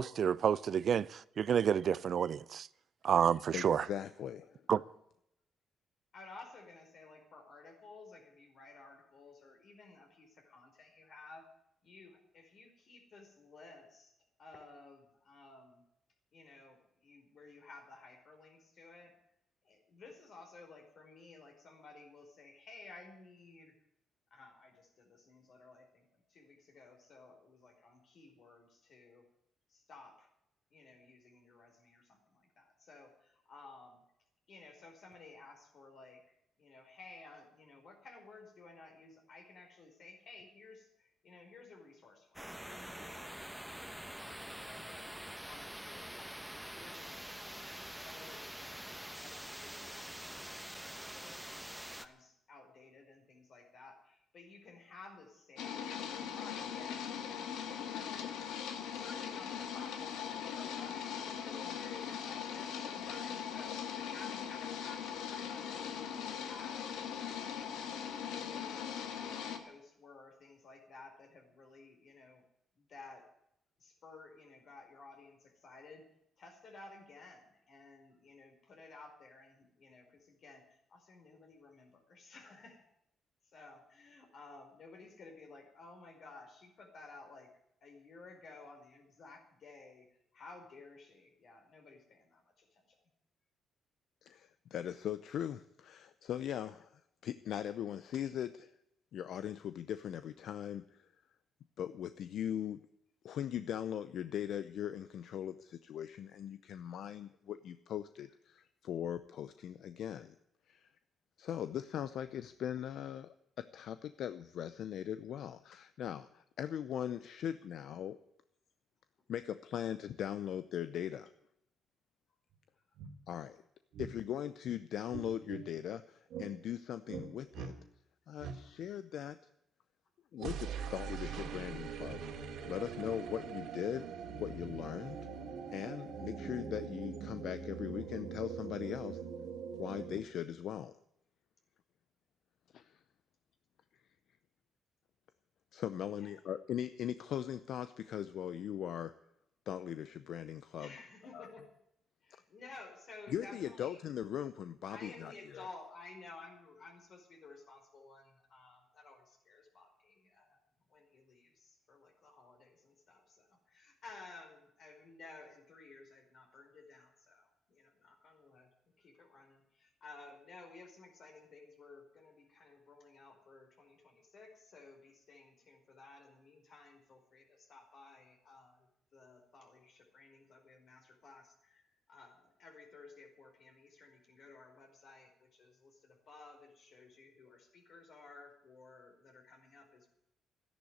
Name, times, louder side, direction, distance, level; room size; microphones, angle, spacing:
voice 1, 0.0-2.7 3.0-3.9 4.7-4.8, right 8 dB, 60° right, 0.5 m, -29 dB
voice 2, 3.5-4.6 94.2-98.7 99.1-101.1 101.8-102.8 103.2-110.3 110.7-110.9 111.4-118.2 119.3-121.3 123.3-123.6 124.0-127.7 128.3-129.4 130.3-132.2 132.6-134.1 134.4-135.2 135.7-139.2 139.7-140.9 142.7-142.9 145.7-149.1 149.7-150.9 151.3-151.5 153.3-155.7, left 10 dB, 75° left, 0.6 m, -40 dB
voice 3, 6.1-11.4 11.8-14.1 14.4-15.8 16.3-19.1 19.6-23.7 24.3-29.2 29.7-30.3 30.7-34.0 34.5-45.1 45.4-48.8 49.2-58.5 58.9-66.8 67.2-72.4 72.7-73.3 73.8-76.0 76.4-82.9 83.5-87.5 87.8-93.0 146.2-146.3 150.8-151.7 152.2-154.0 154.9-160.6 160.9-168.7 169.0-190.1, left 3 dB, 55° left, 5.0 m, -55 dB
sound 1, 42.3-52.0, equal, ahead, 1.3 m, -46 dB
sound 2, 55.6-69.6, left 8 dB, 90° left, 2.0 m, -40 dB
sound 3, 122.5-122.6 122.9-123.1 123.9-124.1 125.1-125.6 126.3-126.5 127.1-127.3 127.5-127.7 128.4-128.6 130.4-140.2, right 6 dB, 75° right, 2.4 m, -43 dB
13.5 x 10.5 x 9.5 m
cardioid pair, 90°, 0 cm